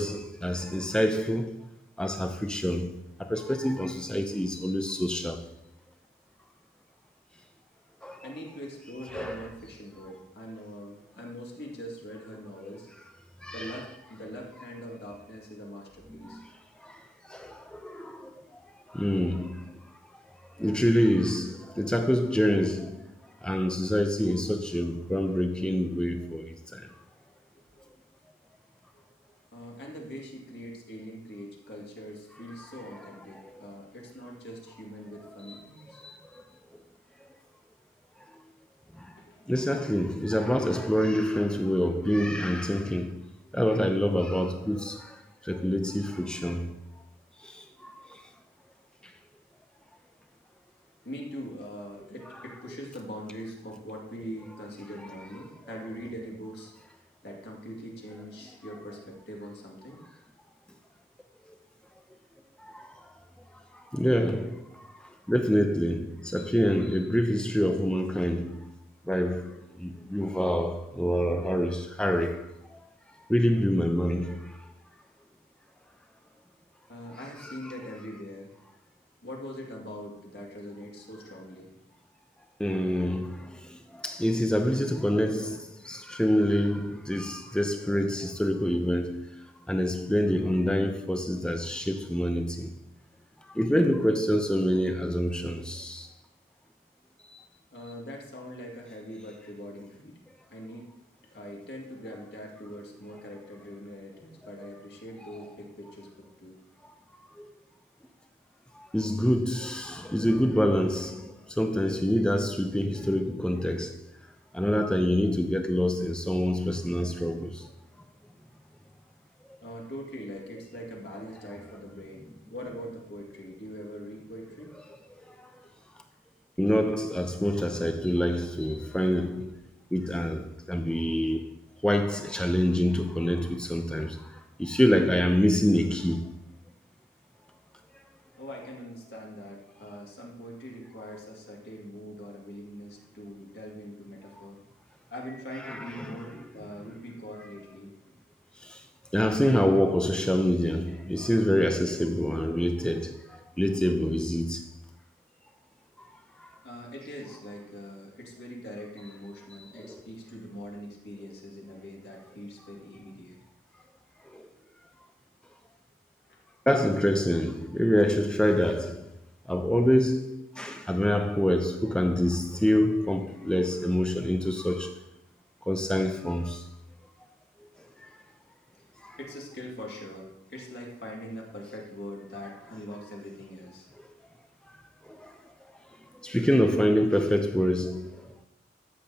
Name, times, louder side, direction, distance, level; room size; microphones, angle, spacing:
voice 1, 0.0-1.6 2.0-2.9 3.2-5.4 8.0-8.2 9.1-9.4 13.4-13.8 16.1-16.4 17.3-18.3 18.9-19.7 20.6-23.1 23.4-26.8 33.3-33.6 36.0-36.2 39.5-43.2 43.5-45.1 45.4-46.8 47.5-47.9 62.7-62.9 63.9-64.7 65.3-68.7 69.1-72.5 73.3-74.5 82.6-89.3 89.7-92.7 93.5-96.1 107.4-107.5 108.9-114.0 114.5-117.6 126.6-129.6 129.9-131.5 131.8-134.2 134.6-136.3 145.6-146.2 149.1-153.2 153.6-154.7 159.9-160.0 164.3-164.5 166.7-169.1 169.5-174.9 175.7-176.6 185.2-185.3 186.2-188.3, equal, 5° left, 0.6 m, -26 dB
voice 2, 8.2-12.9 13.5-16.4 28.9-29.0 29.5-36.0 39.2-39.4 51.0-56.7 57.2-60.0 76.9-78.5 79.2-81.7 97.7-100.2 100.5-100.9 101.3-106.6 119.6-125.0 136.0-136.1 138.3-144.6 145.1-147.9 156.6-163.4 166.3-166.4 179.2-183.9, equal, 65° left, 2.2 m, -42 dB
13.5 x 7.5 x 2.9 m
head